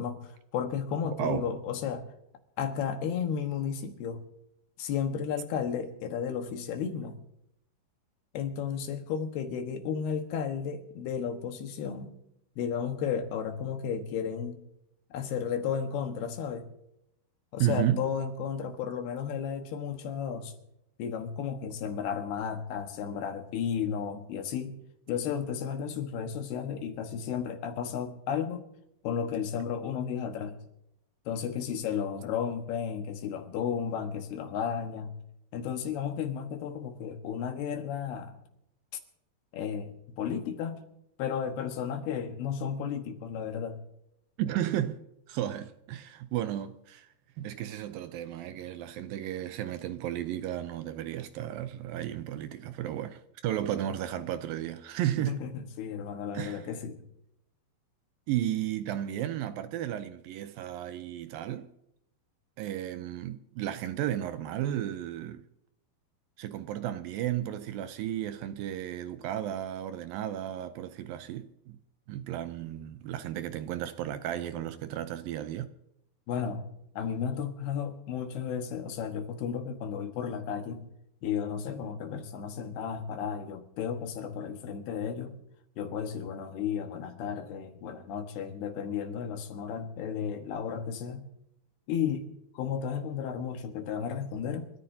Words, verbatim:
¿no? Porque es como te Wow. digo, o sea, acá en mi municipio siempre el alcalde era del oficialismo. Entonces, como que llegue un alcalde de la oposición, digamos que ahora como que quieren hacerle todo en contra, ¿sabes? O sea, Ujú. todo en contra, por lo menos él ha hecho muchos, digamos como que sembrar mata, sembrar pino y así. Yo sé, usted se mete en sus redes sociales y casi siempre ha pasado algo con lo que él sembró unos días atrás. Entonces, que si se los rompen, que si los tumban, que si los dañan. Entonces, digamos que es más que todo como que una guerra eh, política, pero de personas que no son políticos, la verdad. Joder. Bueno, es que ese es otro tema, ¿eh? Que la gente que se mete en política no debería estar ahí en política, pero bueno, esto lo podemos dejar para otro día. Sí, hermano, la verdad que sí. Y también, aparte de la limpieza y tal, em, la gente de normal se comportan bien, por decirlo así, es gente educada, ordenada, por decirlo así. En plan, la gente que te encuentras por la calle, con los que tratas día a día. Bueno, a mí me ha tocado muchas veces, o sea, yo acostumbro que cuando voy por la calle y yo no sé, como que personas sentadas, paradas, y yo tengo que pasar por el frente de ellos, yo puedo decir buenos días, buenas tardes, buenas noches, dependiendo de la zona, hora- eh, de la hora que sea. Y como te vas a encontrar mucho que te van a responder,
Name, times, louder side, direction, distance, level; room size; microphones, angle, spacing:
voice 1, 0.0-2.0 2.6-4.3 4.8-7.2 8.3-12.1 12.6-14.6 15.1-16.7 17.5-20.5 21.0-24.7 25.1-28.6 29.0-30.6 31.3-35.1 35.5-38.4 39.5-40.8 41.2-43.8 55.3-57.0 76.3-76.7 77.0-80.9 81.2-85.4 85.8-91.2 91.9-92.3 92.6-94.7, left 7 dB, 80° left, 3.4 m, -33 dB
voice 2, 1.0-1.4 17.6-18.0 44.4-47.1 47.4-55.4 56.3-56.7 58.3-61.7 62.6-65.5 66.4-71.8 72.1-75.7, right 11 dB, 80° right, 2.2 m, -33 dB
28.5 x 13.5 x 2.8 m
omnidirectional pair, 4.5 m